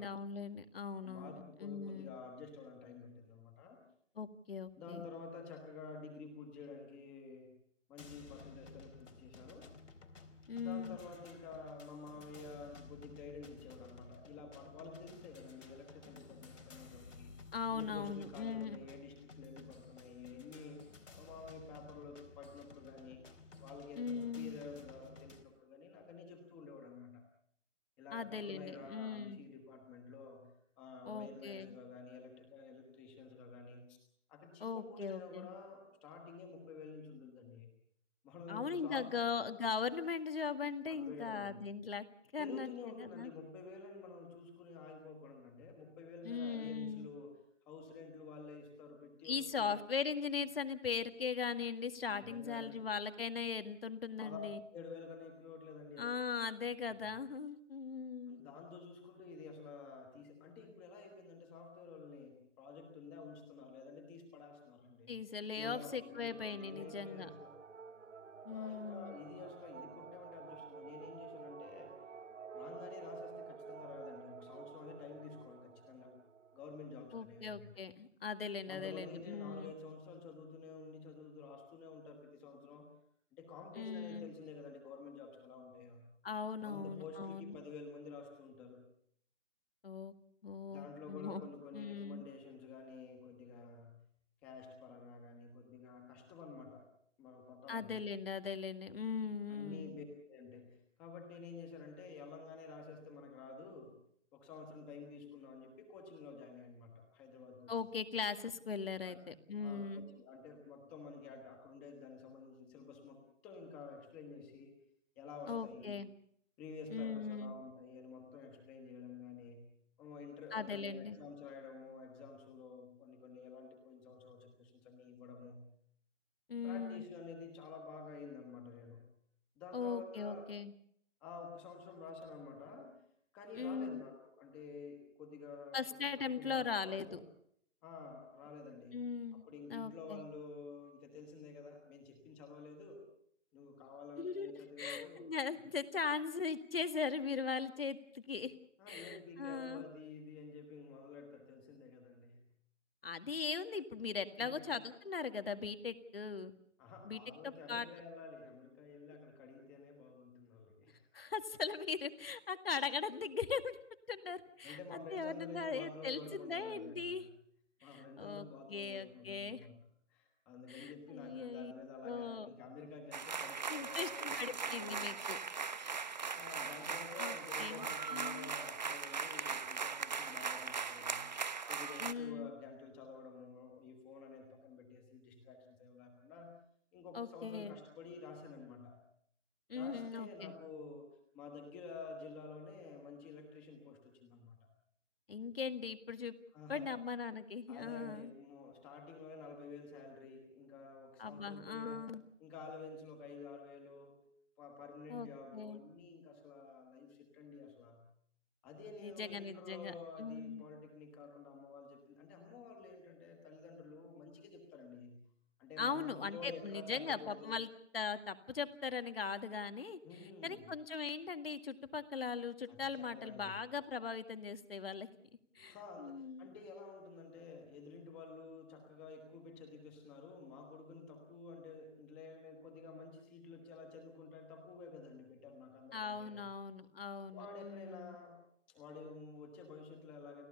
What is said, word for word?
డౌన్‌లోనే. అవునవును. బాగా కొ హ్మ్. కొద్దిగా అడ్జస్ట్ అవ్వడానికి టైం పట్టిందనమాట. ఓకే. ఓకే. దాని తర్వాత చక్కగా డిగ్రీ పూర్తి చేయడానికి మంచి పర్సెంటేజ్‌తోనే పూర్తి చేశాను. దాని హ్మ్. తర్వాత ఇంకా మా మామయ్య కొద్దిగా గైడెన్స్ ఇచ్చేవారనమాట. ఇలా ప వాళ్ళకి తెలుస్తాయి కదండీ ఎలక్ట్రికల్ డిపార్ట్‌మెంట్‌కి సంబంధించినోళ్ళకి. ఎన్ని అవునవును. పోస్టులు ఖాళీగా హ్మ్. ఉన్నాయి, ఏ డిస్ట్రిక్ట్‌లో ఎన్ని పడుతున్నాయి, అయన్నీ మా మామయ్య పేపర్‌లో పడినప్పుడు గానీ, వాళ్ళకేదైనా హ్మ్. సుపీరియర్‌గా తెలిసినప్పుడు గానీ, నాకన్నీ చెప్తూ ఉండేవాడనమాట. ఇలాగ అదేలెండి. పడుతున్నాయిరా హ్మ్. ఈసీ డిపార్ట్‌మెంట్‌లో ఆహ్, ఓకే. వైర్‌మ్యాన్స్‌గా గానీ, ఎలక్ట్రిక ఎలక్ట్రీషియన్స్‌గా గానీ, అక్కడ చిన్న ఓకే. పోస్ట్ అయినా ఓకే. గూడా స్టార్టింగే ముప్పై వేల నుంచి ఉంటుందండి. మనం అవును. ఇప్పుడు ఇంకా గ సాఫ్ట్ గవర్నమెంట్ జాబ్ అంటే ఇంకా అవేనండి. దీంట్లో లక్ పెరుగుతూనే అన్నట్టే కదా! ఉంటుందండి. ముప్పై వేలు మనం చూసుకొని ఆగిపోకూడదు అంటే ముప్పై వేల మీద హ్మ్. అలయన్స్‌లు, హౌస్ రెంట్‌లు వాళ్ళే ఇస్తారు. ప్రతి ఈ ఒక్కటి సాఫ్ట్‌వేర్ ఇంజినీర్స్ అనే పేరుకే గానియండి, స్టార్టింగ్ అదే సాలరీ వాళ్ళకైనా ఎంతుంటుందండి? పదహారు వేలు కన్నా ఎక్కువ ఇవ్వట్లేదండి ఆ! అది. అదే కదా! హ్మ్. దాంతో చూసుకుంటే ఇది అసలా తీసి అంటే ఇప్పుడు ఎలా అయిపోయిందంటే సాఫ్ట్‌వేర్ ఓళ్ళని ప్రాజెక్ట్ ఉందా ఉంచుతున్నారు. లేదంటే తీసి పడేస్తున్నారండి. తీసే లే ఏ ఆఫ్స్ అప్ ఎక్కువైపోయినాయి నిజంగా. నిజంగానే అసల. ఆ! ఇంకా హ్మ్. ఇది అసల ఇది కొట్టామంటే అదృష్టమే. నేనేం చేశానంటే రాంగానే రాసేస్తే ఖచ్చితంగా రాదండి. ఒక సంవత్సరం అనేది టైం తీసుకోవాలి ఖచ్చితంగా. Government okay. జాబ్స్‌కనేవి. ఓకే. అదేలెండి. అదేలెండి. కొంతమందైతే నాలుగు, హ్మ్. ఐదు సంవత్సరాలు చదువుతూనే ఉండి, చదువుతూ రాస్తూనే ఉంటారు ప్రతి సంవత్సరం. అంటే కాంపిటీషన్ అనేది హ్మ్. తెలిసిందే కదండీ గవర్నమెంట్ జాబ్స్‌కి ఎలా ఉంటాయో. వంద అవునవును. పోస్టులకి అవును. పది వేల మంది రాస్తూ ఉంటారు. ఓహ్! ఓహ్! దాంట్లో గూడా అమ్మో! కొన్ని కొన్ని హ్మ్. రికమెండేషన్స్ గానీ, కొద్దిగా క్యాస్ట్ పరంగా గానీ, కొద్దిగా కష్టమనమాట. మనం కొట్టాలంటే. అదేలెండి. అదేలెండి. హ్మ్. అన్నీ హ్మ్. బేసే ఉంటాయి. కాబట్టి నేనేం జేశానంటే, ఎళ్ళంగానే రాసేస్తే మనకు రాదు. ఒక సంవత్సరం టైం తీసుకుందాం అని జెప్పి కోచింగ్‌లో జాయిన్ అయ్యాననమాట. హైదరాబాద్ కోచింగ్. ఓకే. క్లాసెస్‌కి వెళ్లారైతే. క్లాసెస్ ఆ! హ్మ్. కోచింగ్. అంటే మొత్తం మనకి అట్ అక్కడుండే దానికి సంబంధించిన సిలబస్ మొత్తం ఇంకా ఎక్స్‌ప్లెయిన్ జేసి, ఎలా వస్తాయి? ఓకే. ప్రీవియస్ పేపర్స్ హ్మ్. ఎలా ఉంటాయి? అని మొత్తం ఎక్స్‌ప్లెయిన్ జేయడం గానీ, హ్మ్. ఇంటర్ అంటే అదేలెండి. ఎగ్జామ్స్ రాయడము, ఎగ్జామ్స్‌లో కొన్ని కొన్ని ఎలాంటి పోయిన సంవత్సరం వచ్చిన క్వెషన్స్ అన్నీ ఇవ్వడము. హ్మ్. ప్రాక్టీస్ అనేది చాలా బాగా అయిందనమాట నేను. దాని తర్వాత ఓకే. ఓకే. ఆ ఒక్క సంవత్సరం రాశాననమాట. కానీ రాలేదు హ్మ్. నాకు. అంటే కొద్దిగా ఫస్ట్ కొంచెం తక్కువ అటెంప్ట్‌లో మార్క్స్ రాలేదు. రావడం ఆ! రాలేదండి. హ్మ్. అప్పుడు ఇంక ఇంట్లో ఓకే. వాళ్ళు ఇంక తెలిసిందే గదా! మేము చెప్పింది చదవలేదు. నువ్వు కావాలని నువ్వే చదివావు. చ ఛాన్స్ ఇచ్చేసారు మీరు వాళ్ళ చేతికి. ఆ! ఏం ఆ! పీకావు అది ఇది అని జెప్పి ఇంక మొదలెడతారు తెలిసిందే గదండీ. అది ఏముంది ఇప్పుడు మీరెట్లాగో చదువుతున్నారు గదా! బీటెక్. అహా! బీటెక్‌తో వాళ్ళకి అమెరికా పాటు ఎళ్ళాలి. అమెరికా ఎళ్లి అక్కడ కడిగితేనే బాగుంటుందాళ్ళకి. అసలు మీరు ఆ కడగడం దగ్గరే ఉన్నట్టున్నారు. అంటే మా ఫ్రెండ్స్ అందరూ అదేమన్నా ఎళ్లి బాత్రూమ్‌లో తెలిసిందా కడుక్కుంటున్నారండి ఏంటి? అక్కడ. మా ఫ్రెండ్స్ అందరూ ఓకే. బాత్రూమ్‌లో ఓకే. కడుక్కుంటున్నారనమాట. అందుకని జెప్పి నాకు దాని మీద అయ్యయ్యో! అలాగా ఇంక అమెరికాకెళ్తే కడుక్కోవాలి. ఇంట్రెస్ట్ పడిపోయింది మీకు. ఆ! దాని తర్వాత ఇంక ఓకే. రెండో సంవత్సరం గూడా హ్మ్. ఇంకా అట్లే వెళ్ళి ఇంకా కొంచెం బాగా రాసుకోవడము, కొద్దిగా ఎక్కువ హ్మ్. గంటలు చదవడము, ఈ ఫోన్ అనేది పక్కన పెట్టేసి డిస్ట్రాక్షన్స్ ఏమి లేకుండా ఇంకొక ఓకే. సంవత్సరం కష్టపడి రాశాననమాట. హుహు. రాస్తే ఓకే. నాకు మా దగ్గర జిల్లాలోనే మంచి ఎలక్ట్రీషియన్ పోస్ట్ వచ్చిందనమాట. ఇంకేంటి ఇప్పుడు చెప్పండి అమ్మా, నాన్నకి. ఆ! అదే అండి. మొ స్టార్టింగ్‌లోనే నలభై వేలు సాలరీ. ఇంకా ఒక అబ్బా! సంవత్సరం ఆ! పోయిన ఇంకా అలవెన్స్‌లు ఒక ఐదు, ఆరు వేలు ప పర్మనెంట్ జాబు ఓకే. అన్నీ ఇంకసల లైఫ్ సెట్ అండి అసల. అదే నేను నిజంగా. ఇంటర్‌లో నిజంగా. అది హ్మ్. పాలిటెక్నిక్ కాకుండా అమ్మ వాళ్ళు చెప్పింది అంటే అమ్మ వాళ్ళేంటంటే తల్లిదండ్రులు మంచిగా చెప్తారండి. అంటే మన అవును. అంటే మనోడు ఎక్కడ నిజంగా పాపం తగ్గకూడదు. వాళ్ళు త తప్పు చెప్తారని గాదు గానీ, కానీ హ్మ్. కొంచెం ఏంటంటే ఈ చుట్టుపక్కలాళ్ళు, చుట్టాల ఖచ్చితంగా మాటలు అండి. బాగా ప్రభావితం చేస్తాయి వాళ్ళకి. ఆ! అంతే. హ్మ్. అంటే ఎలా ఉంటుందంటే, ఎదురింటి వాళ్ళు చక్కగా ఎక్కువ పెట్టి చదివిపిస్తున్నారు. మా కొడుకుని తక్కువ అంటే ఇట్లే మేము కొద్దిగా మంచి సీట్‌లొచ్చేలా చదువుకుంటే తక్కువే కదండీ పెట్టారు నాకందరికంటే. అవునవును. అవును. వాడెక్కడైనా హ్మ్. వాడు వచ్చే భవిష్యత్తులో ఎలాగ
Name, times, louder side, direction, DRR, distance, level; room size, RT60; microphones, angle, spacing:
voice 1, 0.0-2.1 4.2-5.0 10.5-11.0 17.5-18.8 24.0-24.6 28.1-29.4 31.1-31.8 34.6-35.5 38.5-42.1 42.3-42.7 43.0-43.3 46.2-47.1 49.2-54.6 56.0-58.4 65.1-67.3 68.5-69.1 77.1-79.7 83.8-84.3 86.2-87.6 89.8-90.1 90.4-91.4 91.7-92.2 97.7-100.0 107.7-110.1 115.5-116.1 116.9-117.5 120.5-121.2 126.5-127.1 129.7-130.7 133.6-134.0 135.7-137.2 138.9-139.4 139.7-140.2 144.2-144.5 144.8-148.5 148.9-149.8 153.0-156.5 157.0-157.9 161.1-163.8 164.1-167.3 167.8-169.7 170.7-171.7 172.0-172.5 173.7-175.4 177.2-177.9 178.1-178.5 182.0-182.5 187.1-187.7 189.7-190.5 195.3-196.4 196.7-198.3 201.2-202.2 205.1-205.8 209.0-210.6 215.8-217.7 217.9-220.0 220.4-225.1 225.6-226.5 235.9-238.2, left 6 dB, 50° left, 10 dB, 2.0 m, -40 dB
voice 2, 1.0-3.8 4.8-7.5 7.9-9.7 10.6-17.4 17.7-20.8 21.1-23.2 23.6-27.2 28.0-30.5 30.8-34.0 34.3-37.7 38.2-39.2 40.9-41.7 42.4-47.4 47.7-49.8 52.0-52.8 54.2-56.1 58.3-65.1 65.6-67.5 68.5-71.9 72.5-76.1 76.5-77.7 78.7-82.9 83.3-86.1 86.6-88.8 90.7-94.0 94.4-96.9 97.2-98.0 99.5-103.9 104.3-107.7 109.0-109.2 109.6-114.8 115.2-115.9 116.6-119.7 120.0-125.6 126.6-129.0 129.6-130.5 131.2-133.0 133.3-137.2 137.8-139.0 139.3-143.0 143.5-145.3 148.8-152.4 154.4-154.8 156.8-161.0 164.6-167.3 167.8-169.8 170.1-175.1 176.3-181.3 181.7-186.6 186.9-189.0 189.7-194.6 196.5-196.9 197.7-202.1 202.4-204.2 204.6-208.0 208.6-215.2 215.6-217.6 220.0-220.7 222.7-223.6 225.6-236.4 237.3-238.4 238.7-240.5, left 4 dB, 5° left, 3 dB, 1.2 m, -51 dB
sound 1, 8.0-25.4, left 4 dB, 80° left, 3.9 m, -56 dB
sound 2, 65.6-77.4, right 5 dB, 75° right, 1.4 m, -52 dB
sound 3, 173.1-182.1, right 5 dB, 35° right, 1.0 m, -40 dB
30.0 x 17.0 x 6.9 m, 0.67 s
hypercardioid pair, 180°, 36 cm